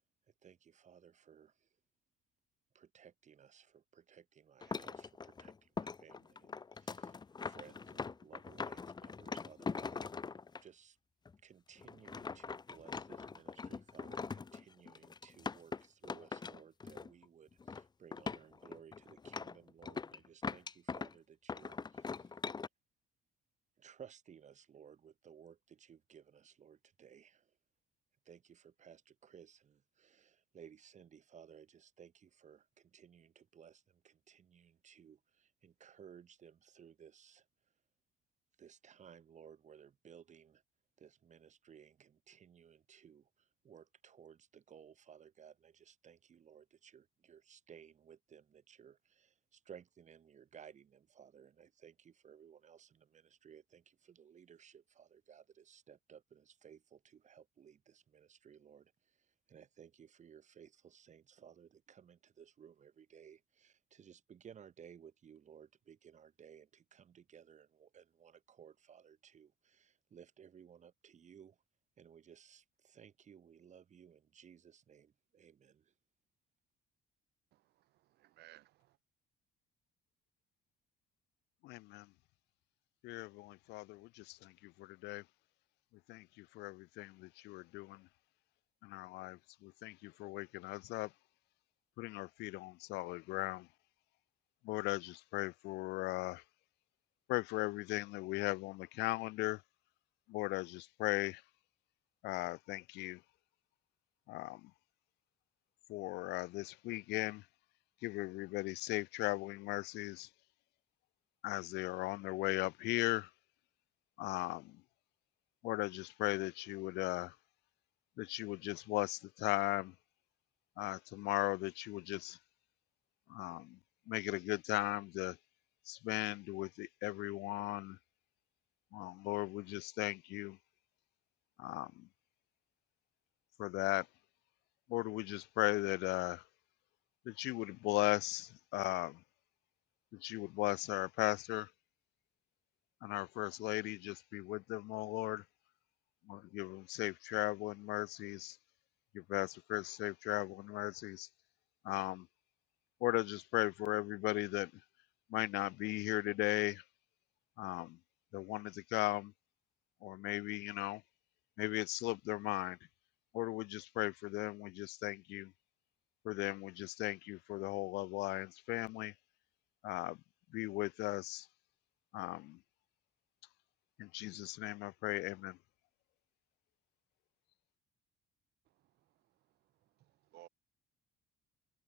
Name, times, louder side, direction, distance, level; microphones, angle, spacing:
voice 1, 0.4-1.7 2.7-7.2 7.4-10.2 10.6-11.0 11.4-22.4 23.8-27.5 28.3-37.5 38.6-40.6 41.0-71.6 72.0-75.9, right 8 dB, 45° right, 5.4 m, -59 dB
sound 1, 4.6-10.6 11.3-11.4 11.8-17.2 17.5-17.8 18.1-21.1 21.5-22.7, left 5 dB, 25° left, 1.3 m, -42 dB
voice 2, 77.5-78.7 180.0-180.5, right 16 dB, 75° right, 2.6 m, -59 dB
voice 3, 81.6-82.1 83.0-85.2 86.1-88.1 88.8-91.1 92.0-93.7 94.6-96.4 97.3-99.6 100.3-101.4 102.2-103.2 104.3-104.7 105.9-107.4 108.0-110.3 111.4-113.3 114.2-114.8 115.6-117.3 118.2-119.9 120.8-122.4 123.3-123.8 124.1-125.4 125.9-128.0 128.9-130.6 131.6-132.1 133.6-134.1 134.9-136.4 137.2-139.2 140.1-141.7 143.0-145.4 146.2-148.6 149.1-151.3 151.8-152.3 153.0-154.8 155.3-156.8 157.6-158.0 158.3-159.3 160.0-161.0 161.6-162.8 163.3-165.5 166.2-169.1 169.8-170.2 170.5-171.5 172.1-172.6 174.0-175.6, left 21 dB, 90° left, 1.5 m, -37 dB
cardioid pair, 110°, 17 cm